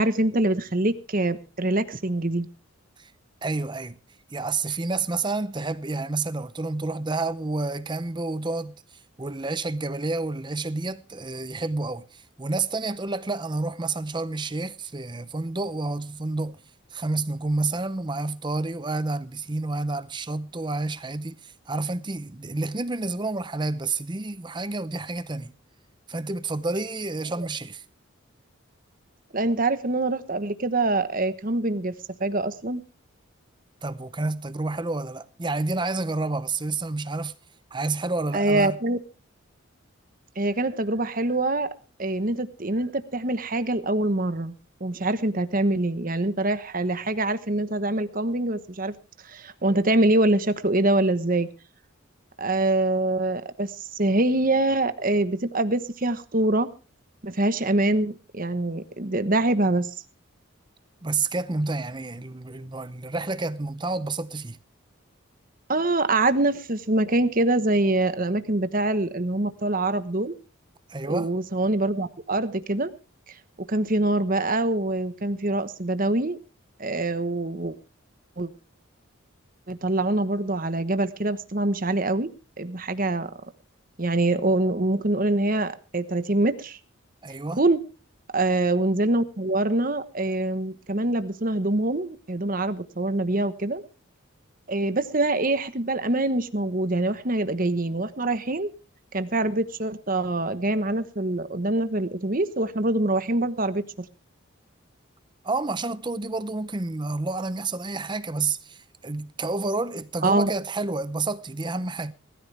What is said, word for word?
عارف انت اللي بتخليك ريلاكسنج دي. ايوه ايوه. يا اصل في ناس مثلا تحب، يعني مثلا لو قلت لهم تروح دهب وكامب وتقعد والعيشه الجبليه والعيشه ديت آه، يحبوا قوي. وناس تانية تقول لك لا، انا اروح مثلا شرم الشيخ في فندق واقعد في فندق خمس نجوم مثلا، ومعايا فطاري وقاعد على البسين وقاعد على الشط وعايش حياتي. عارفه انت الاتنين بالنسبه لهم رحلات، بس دي حاجه ودي حاجه تانية. فانت بتفضلي شرم الشيخ؟ لا، انت عارف ان انا رحت قبل كده آه، كامبينج في سفاجة اصلا. طب وكانت التجربه حلوه ولا لا؟ يعني دي انا عايز اجربها بس لسه مش عارف عايز حلوه ولا لا هي انا. كانت هي كانت تجربة حلوة. آه، ان انت ان انت بتعمل حاجة لأول مرة ومش عارف انت هتعمل ايه. يعني انت رايح لحاجة عارف ان انت هتعمل كامبينج بس مش عارف هو انت هتعمل ايه ولا شكله ايه ده ولا ازاي. آه بس هي آه بتبقى بس فيها خطورة، ما فيهاش امان يعني. ده ده عيبها بس. بس كانت ممتعة، يعني ال- ال- الرحلة كانت ممتعة واتبسطت فيها. اه، قعدنا في في مكان كده زي الاماكن بتاع ال- اللي هم بتوع العرب دول، أيوة. وصواني برضو على الارض كده. وكان في نار بقى وكان في رقص بدوي. آه، و- ويطلعونا برضو على جبل كده بس طبعا مش عالي قوي بحاجة. يعني ممكن نقول ان هي ثلاثين متر أيوة. طول. آه ونزلنا وصورنا. آه كمان لبسونا هدومهم هدوم العرب وتصورنا بيها وكده. آه بس بقى ايه، حته بقى الامان مش موجود يعني. واحنا جايين واحنا رايحين كان في عربيه شرطه جايه معانا في ال... قدامنا في الاتوبيس، واحنا برضو مروحين برضو عربيه شرطه. اه، ما عشان الطرق دي برضو ممكن الله أعلم يحصل أي حاجة، بس كأوفرول التجربة اه، كانت حلوة، اتبسطتي، دي أهم حاجة.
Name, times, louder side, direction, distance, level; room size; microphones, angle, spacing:
voice 1, 0.0-2.5 29.3-31.9 32.2-32.8 38.3-39.0 40.4-41.7 42.0-44.5 44.8-48.9 49.3-51.5 52.4-56.7 57.2-59.9 65.7-70.3 71.1-72.9 73.7-76.4 76.8-77.8 78.4-78.5 79.7-82.3 82.6-83.3 84.0-86.8 87.6-87.8 88.3-93.8 94.7-98.7 99.1-103.8 110.2-110.5, right 2 dB, 40° right, 1.2 m, -24 dB
voice 2, 3.4-4.0 4.3-8.8 9.2-16.6 16.9-25.5 26.1-27.8 33.8-37.3 37.7-38.8 61.0-64.6 70.9-71.3 87.2-87.6 105.4-112.1, right 3 dB, 20° right, 0.7 m, -29 dB
20.0 x 14.0 x 3.4 m
head